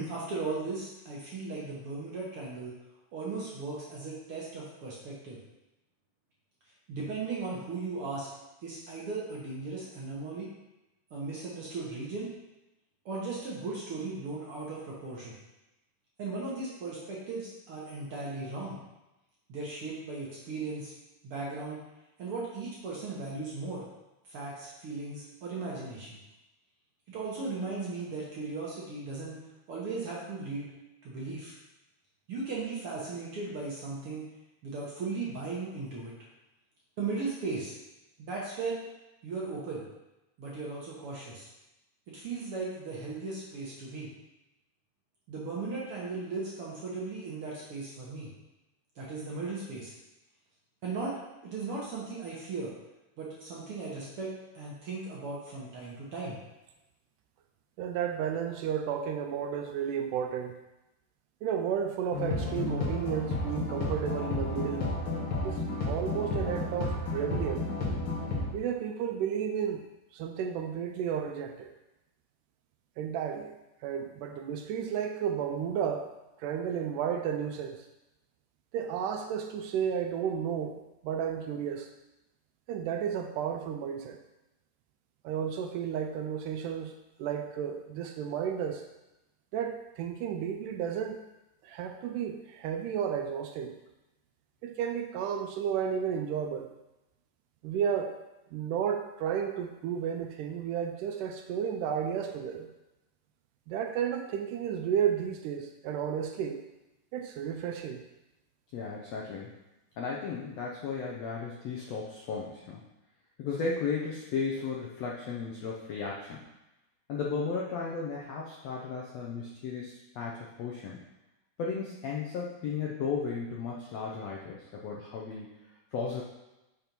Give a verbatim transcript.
After all this, I feel like the Bermuda Triangle almost works as a test of perspective. Depending on who you ask, is either a dangerous anomaly, a misunderstood region, or just a good story blown out of proportion. And one of these perspectives are entirely wrong. They're shaped by experience, background, and what each person values more: facts, feelings, or imagination. It also reminds me that curiosity doesn't always have to lead to belief. You can be fascinated by something without fully buying into it. The middle space, that's where you are open, but you're also cautious. It feels like the healthiest space to be. The Bermuda Triangle lives comfortably in that space for me. That is the middle space. And not it is not something I fear, but something I respect and think about from time to time. And that balance you're talking about is really important. In a world full of extreme opinions, being comfortable in the middle is almost an act of rebellion. Either people believe in something completely or reject it entirely. And but the mysteries like a Bermuda Triangle invite a nuisance. They ask us to say, I don't know, but I'm curious. And that is a powerful mindset. I also feel like conversations like uh, this remind us that thinking deeply doesn't have to be heavy or exhausting. It can be calm, slow, and even enjoyable. We are not trying to prove anything, we are just exploring the ideas together. That kind of thinking is rare these days, and honestly, it's refreshing. Yeah, exactly. And I think that's why I value these talks so much, you know, because they create a space for reflection instead of reaction. And the Bermuda Triangle may have started as a mysterious patch of ocean, but it ends up being a doorway into much larger ideas about how we process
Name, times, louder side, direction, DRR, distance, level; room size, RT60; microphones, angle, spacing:
voice 1, 0.0-2.7 3.1-5.4 6.9-8.3 8.6-10.5 11.1-12.3 13.0-15.3 16.2-18.8 19.5-20.9 21.2-21.8 22.2-23.9 24.3-26.2 27.1-29.4 29.7-30.7 31.0-31.6 32.3-34.2 34.6-36.1 37.0-37.7 38.2-38.8 39.2-39.9 40.4-41.5 42.1-44.1 45.3-48.3 48.9-49.9 50.8-51.1 51.4-52.7 53.2-56.4, right 3 dB, 60° right, -5 dB, 1.5 m, -37 dB
voice 2, 57.8-60.6 61.4-64.9 65.4-67.7 68.5-69.8 70.1-71.7 73.0-73.6 73.8-76.1 76.4-77.9 78.7-81.9 82.7-84.2 85.2-86.9 87.2-88.9 89.5-91.3 91.6-93.8 94.6-96.7 97.6-98.2 98.5-102.7 103.7-106.6 107.1-108.0, right 8 dB, 80° right, 5 dB, 2.0 m, -32 dB
sound 1, 62.1-68.5, left 2 dB, 55° left, 1.5 m, -32 dB
voice 3, 108.7-109.5 110.0-112.8 113.4-116.4 117.1-121.0 121.6-126.2, left 5 dB, 80° left, -3 dB, 1.5 m, -35 dB
6.1 x 4.3 x 5.2 m, 0.97 s
omnidirectional pair, 3.9 m